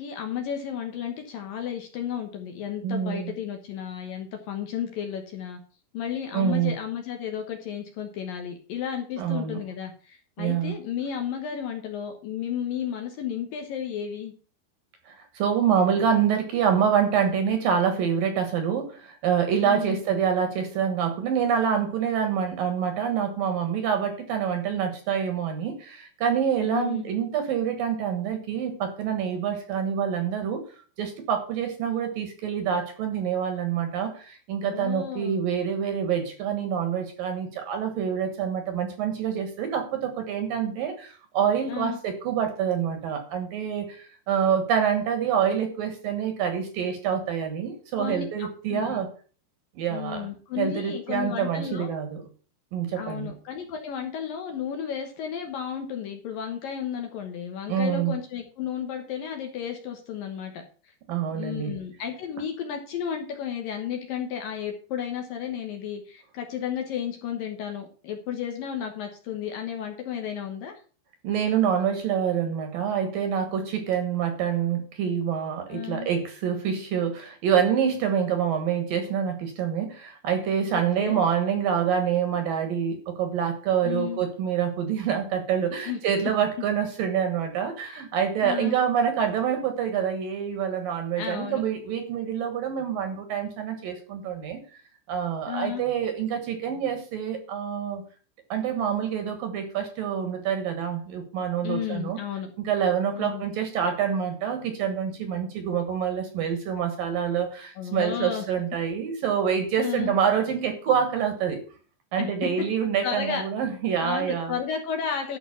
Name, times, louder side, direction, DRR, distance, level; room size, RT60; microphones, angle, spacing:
voice 1, 0.0-5.6 5.9-14.3 19.6-20.0 26.6-27.1 34.6-35.4 41.7-42.0 47.9-49.0 49.9-51.9 53.0-60.9 61.3-70.8 75.7-76.1 80.7-81.2 83.8-84.2 85.9-86.0 88.4-88.7 91.2-91.7 95.5-95.8 101.6-102.5 103.2-103.5 107.8-108.4 109.8-110.1 112.2-112.7 113.0-113.4 114.0-115.4, left 8 dB, 65° left, 4 dB, 2.4 m, -33 dB
voice 2, 2.8-3.3 6.3-6.7 9.2-9.6 10.4-10.7 15.1-30.6 31.0-49.1 49.8-50.3 50.6-52.2 52.7-53.3 57.7-58.1 61.1-61.7 71.2-94.6 95.1-98.0 98.5-102.2 102.6-111.6 112.1-114.5, right 8 dB, 65° right, 7 dB, 2.8 m, -26 dB
11.0 x 5.9 x 7.0 m, 0.40 s
omnidirectional pair, 5.1 m